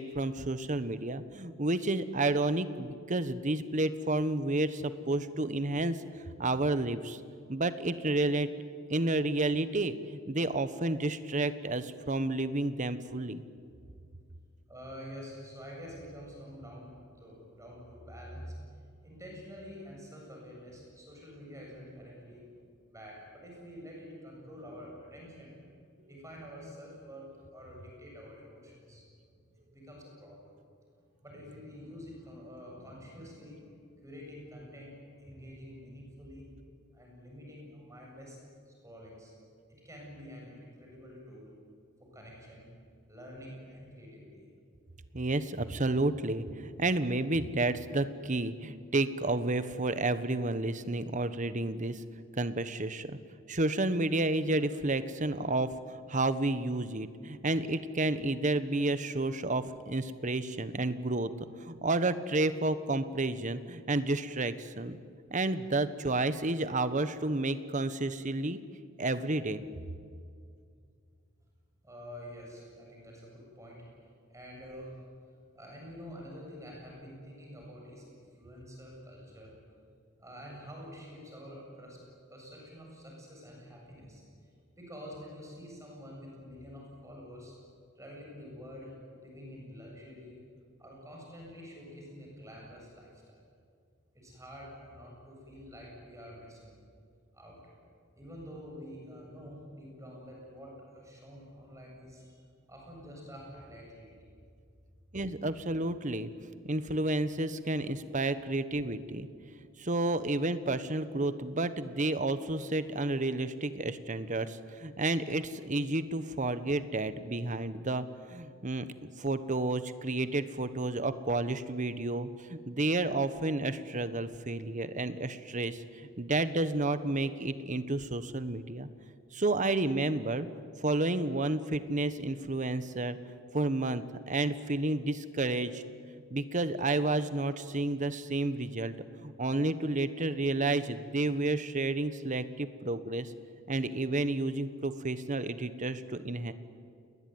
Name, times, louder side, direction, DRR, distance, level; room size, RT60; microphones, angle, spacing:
voice 1, 0.0-6.0 6.4-7.2 7.5-8.5 8.9-13.4 45.1-52.0 52.4-53.2 53.5-65.0 65.3-68.6 69.0-69.6 105.1-106.3 106.6-109.3 109.8-128.9 129.3-130.5 130.8-133.2 133.5-135.8 136.3-138.9 139.2-143.3 143.7-146.5, right 2 dB, 40° right, 12 dB, 1.2 m, -31 dB
voice 2, 14.7-18.6 19.0-22.4 22.9-25.7 26.0-27.2 27.5-29.0 29.3-30.5 31.2-36.4 36.9-38.4 38.7-39.3 39.8-41.5 42.0-42.7 43.1-44.5 71.8-73.8 74.3-74.9 75.5-78.0 78.3-79.5 80.2-82.0 82.3-84.2 84.8-87.5 87.9-90.4 90.8-93.4 94.1-96.7 97.3-97.6 98.1-102.4 102.7-104.1, equal, 15° right, -2 dB, 7.8 m, -47 dB
29.0 x 20.5 x 9.5 m, 2.3 s
head